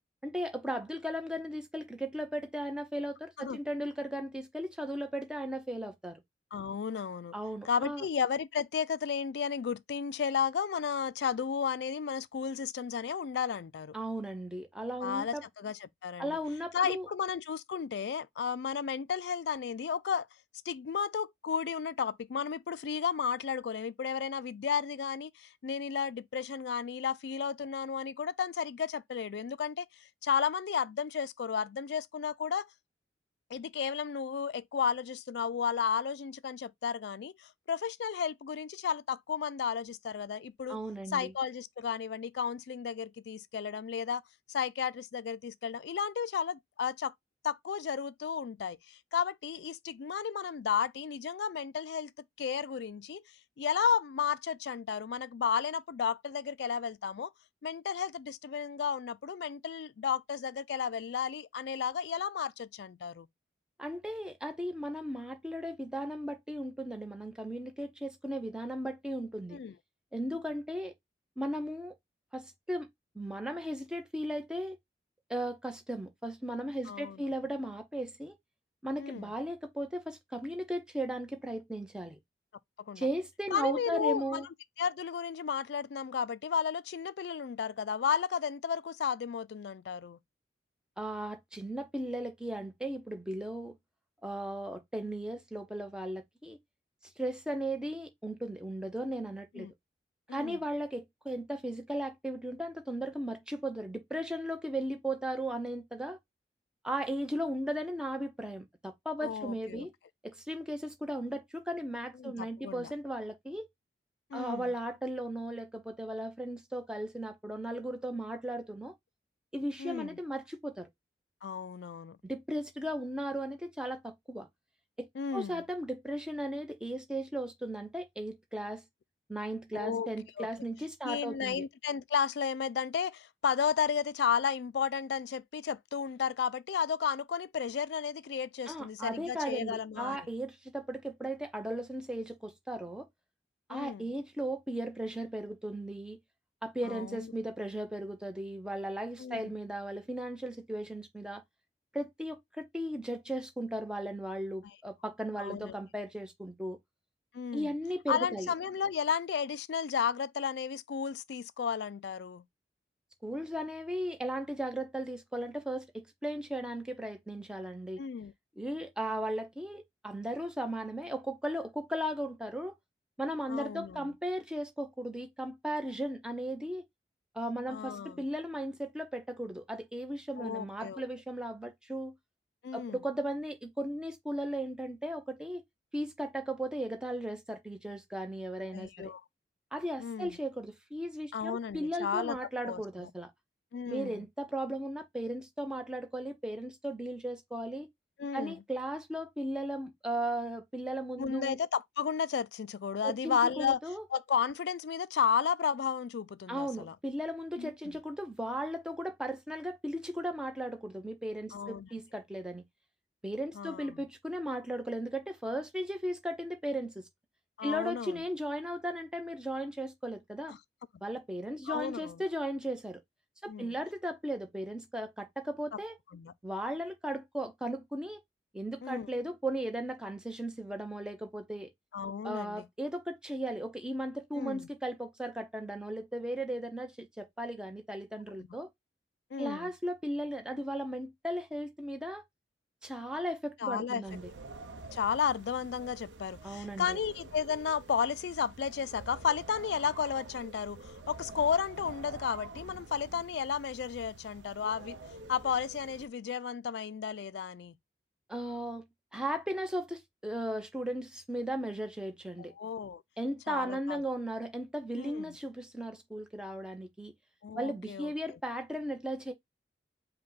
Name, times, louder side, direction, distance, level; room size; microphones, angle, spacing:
voice 1, 0.2-6.2 7.3-8.0 13.9-15.4 16.2-17.1 40.7-41.3 63.8-69.6 70.1-70.9 71.4-71.9 72.3-72.9 73.1-74.8 75.3-78.3 78.8-82.2 83.0-84.5 91.0-93.8 94.2-96.6 97.2-99.7 100.3-106.2 106.8-109.9 110.2-113.7 114.3-118.9 119.5-120.9 122.2-124.5 125.0-125.1 125.3-128.8 129.3-131.6 138.7-143.1 143.7-146.2 146.6-151.4 151.9-156.8 157.5-158.5 163.2-168.0 168.6-172.7 173.2-176.9 177.3-182.1 182.7-185.6 185.9-189.1 189.7-193.3 193.9-197.9 198.3-201.6 203.0-204.0 206.5-212.6 213.2-217.1 217.6-220.5 221.0-223.0 223.4-226.0 226.4-228.2 228.5-231.7 232.2-238.7 239.4-242.2 242.8-244.3 246.4-247.0 258.3-258.8 259.1-262.5 263.2-267.1 267.6-269.3, right 1 dB, 5° right, 0.7 m, -36 dB
voice 2, 6.5-7.3 7.7-13.9 15.0-16.4 16.7-20.3 20.7-29.9 30.2-32.7 33.5-40.8 41.1-44.2 44.5-47.1 47.4-52.1 52.4-53.2 53.6-57.3 57.6-63.3 69.5-69.7 76.9-77.2 79.0-79.3 82.8-83.1 83.5-84.4 84.8-90.2 99.5-99.7 100.3-100.6 109.2-109.9 112.2-112.9 114.3-114.6 119.8-120.2 121.4-122.2 125.2-125.6 129.7-130.1 130.4-130.5 131.0-140.3 143.7-144.0 146.8-147.2 149.2-149.5 155.4-155.7 157.3-157.7 158.1-162.4 168.0-168.3 173.5-174.1 177.7-178.2 180.4-181.0 182.6-183.0 188.7-189.2 190.0-190.4 191.3-192.4 192.6-193.1 193.7-194.2 198.2-198.6 201.2-203.8 204.1-207.0 207.6-208.0 211.5-211.9 213.6-214.0 217.6-218.2 220.5-220.6 221.7-222.2 223.5-223.7 226.1-226.3 228.8-229.1 231.9-232.6 234.3-234.7 239.3-239.7 243.6-244.0 244.9-255.0 255.3-257.7 262.6-263.0 263.5-264.0 265.0-265.4 267.4-268.1, left 7 dB, 70° left, 0.3 m, -33 dB
sound 1, 244.1-256.1, right 3 dB, 90° right, 0.7 m, -48 dB
5.1 x 2.2 x 3.9 m
head